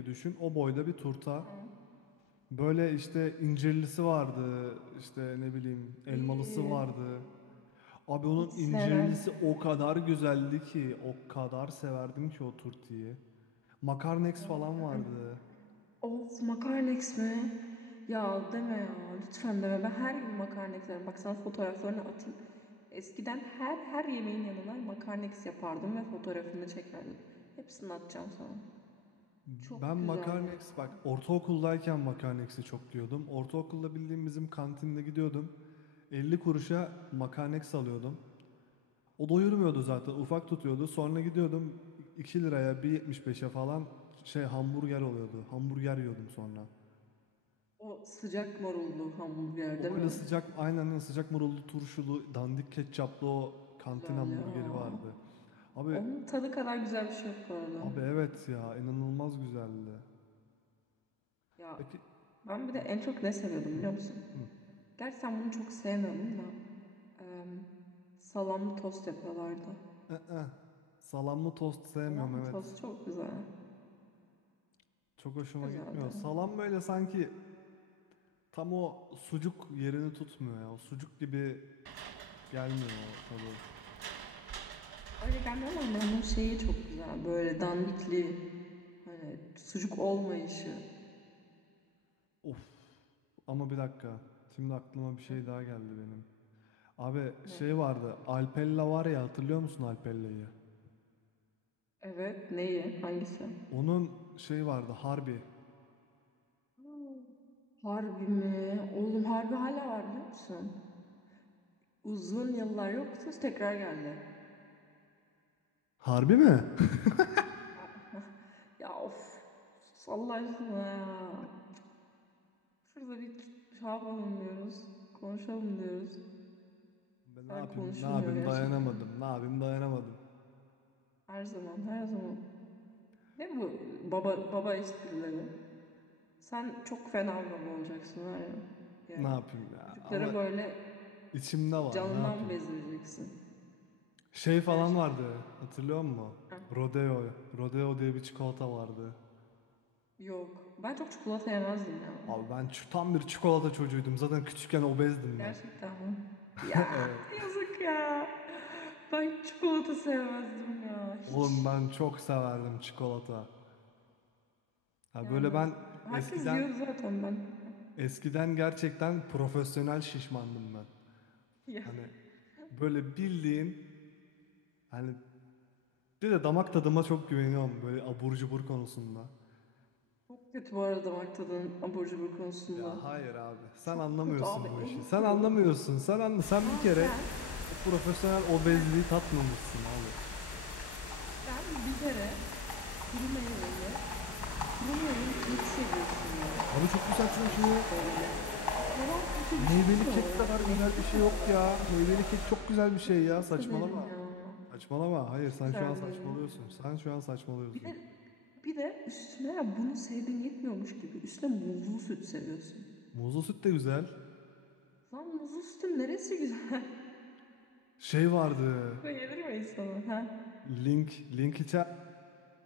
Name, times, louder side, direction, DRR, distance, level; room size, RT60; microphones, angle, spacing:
voice 1, 0.0-1.4 2.5-7.2 7.8-13.2 13.8-15.4 29.5-35.5 36.1-38.2 39.2-41.7 42.2-43.9 44.2-46.7 49.8-53.5 53.8-55.1 55.8-56.0 57.8-60.0 63.7-63.8 64.4-64.5 70.1-70.5 71.1-72.5 75.2-77.3 78.5-81.6 82.5-83.6 92.4-92.7 93.5-94.2 94.6-96.2 97.0-100.5 103.7-105.4 116.0-117.5 127.3-130.2 139.1-140.3 141.3-142.3 144.3-145.4 145.7-146.3 146.7-149.1 152.3-155.5 156.6-157.5 161.3-163.5 165.1-165.7 166.1-166.6 168.0-170.9 171.9-172.1 172.7-173.7 174.9-175.2 176.2-179.3 182.8-187.1 187.7-190.1 196.7-197.9 199.6-204.1 204.7-207.8 213.1-214.1 218.0-219.0 220.7-221.8, left 12 dB, 65° left, 12 dB, 0.6 m, -33 dB
voice 2, 6.1-6.8 8.4-9.2 14.4-15.1 16.0-17.5 17.8-22.4 22.9-27.2 27.6-28.6 29.6-30.5 30.8-31.0 39.6-39.7 47.8-50.2 53.9-55.0 55.9-57.9 61.6-61.8 62.4-64.2 65.0-66.5 67.2-67.7 68.3-69.8 72.1-73.5 75.6-76.3 85.2-88.3 89.1-90.8 95.3-95.4 97.4-97.7 102.0-103.5 106.8-107.3 107.8-110.7 112.0-114.2 118.1-119.4 119.9-121.5 123.0-123.4 123.7-124.8 125.2-126.2 127.5-129.0 131.3-132.4 133.4-135.5 136.5-138.6 139.1-139.4 139.9-140.7 141.8-143.3 144.7-144.8 146.5-146.6 150.2-150.5 150.8-152.3 155.4-156.2 156.6-161.6 165.2-165.6 166.1-167.7 171.7-172.0 172.6-172.7 180.3-183.0 184.3-185.5 186.6-187.3 188.7-188.9 191.5-192.4 193.1-194.0 194.7-196.7 197.4-198.3 198.8-200.8 201.1-201.6 203.6-204.5 205.6-206.4 207.7-208.0 208.6-212.8 215.1-216.9 218.9-220.3, left 1 dB, 5° left, 3 dB, 1.9 m, -38 dB
sound 1, 81.9-87.1, right 7 dB, 50° right, 1.0 m, -41 dB
sound 2, 186.4-202.5, left 3 dB, 50° left, 5.5 m, -37 dB
27.0 x 14.5 x 7.9 m, 2.8 s
cardioid pair, 90°, 49 cm